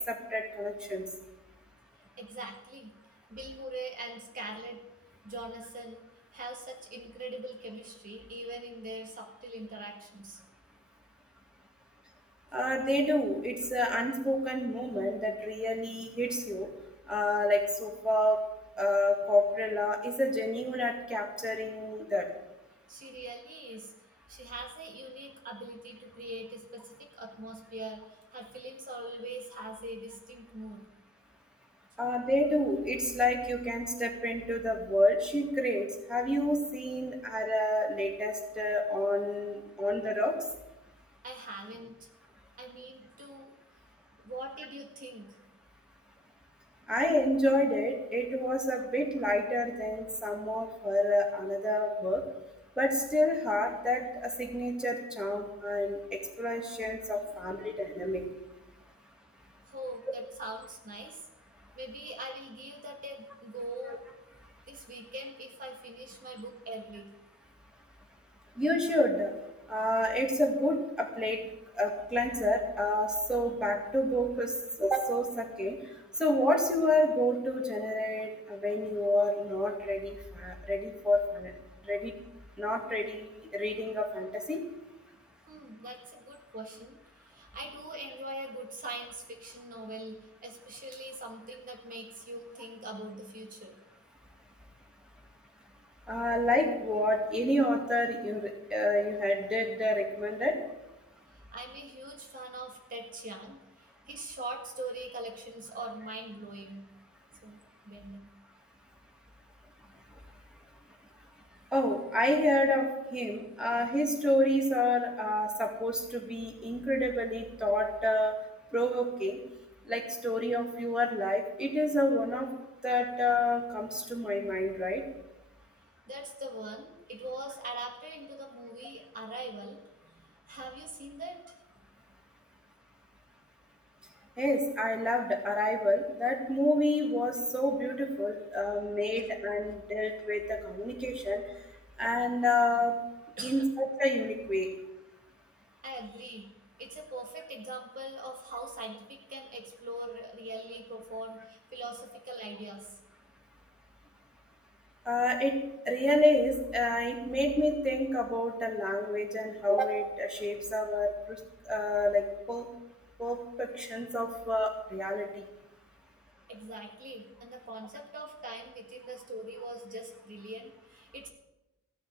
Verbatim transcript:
accepted collections. Exactly. Bill Murray and Scarlett Johansson have such incredible chemistry even in their subtle interactions. Uh, they do. It's an unspoken moment that really hits you. Uh, like Sofa uh, Coppola is a genuine at capturing that. She really is. She has a unique ability to create a specific atmosphere. Her films always has a distinct mood. Uh, they do. It's like you can step into the world she creates. Have you seen her uh, latest uh, on on the rocks? I haven't. I mean to. What did you think? I enjoyed it. It was a bit lighter than some of her uh, another work, but still had that uh, signature charm and explorations of family dynamic. Oh, that sounds nice. Maybe I will give that a go this weekend if I finish my book early. You should. Uh, it's a good a plate a cleanser. Uh, so back to book is so second. So what's your go-to generate when you are not ready fa- ready for fan- ready not ready reading a fantasy? Hmm, that's a good question. I do enjoy a good science fiction novel, especially something that makes you think about the future. Uh, like what? Any author you uh, you had did uh, recommended? I'm a huge fan of Ted Chiang. His short story collections are mind blowing. So, Benda. Oh, I heard of him. Uh, his stories are uh, supposed to be incredibly thought uh, provoking, like story of your life. It is a one of that uh, comes to my mind, right? That's the one. It was adapted into the movie Arrival. Have you seen that? Yes, I loved Arrival. That movie was so beautiful, uh, made and dealt with the communication, and uh, in such a unique way. I agree. It's a perfect example of how scientific can explore really profound philosophical ideas. Uh, it really is. Uh, it made me think about the language and how it uh, shapes our uh, like per- perfections of uh, reality. Exactly. And the concept of time within the story was just brilliant. It's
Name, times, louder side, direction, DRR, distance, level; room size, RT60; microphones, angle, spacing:
voice 1, 0.1-1.1 12.5-16.7 17.1-18.4 18.8-22.3 32.0-40.3 46.9-52.2 52.8-56.0 56.4-58.2 68.6-69.3 69.7-71.4 71.8-74.5 74.8-75.8 76.2-81.5 81.9-82.1 82.6-84.6 96.1-100.6 111.7-118.3 118.7-119.4 119.9-122.5 122.8-125.0 134.4-141.4 142.0-142.9 143.4-144.7 155.1-155.6 155.9-161.1 161.7-162.7 163.2-165.4, left 1 dB, 5° right, 1 dB, 2.3 m, -29 dB
voice 2, 2.2-2.9 3.3-4.8 5.2-6.0 6.3-10.4 22.9-23.9 24.3-30.9 39.4-39.9 41.2-42.1 42.6-43.5 44.2-45.4 57.4-58.0 59.6-61.2 61.8-64.0 64.7-67.1 85.5-93.8 101.3-106.8 107.4-107.6 107.8-108.3 126.1-131.6 139.2-139.3 143.4-143.6 145.8-146.5 146.8-152.9 166.5-171.3, right 1 dB, 40° right, 3 dB, 1.8 m, -42 dB
15.5 x 7.0 x 9.3 m, 0.94 s
head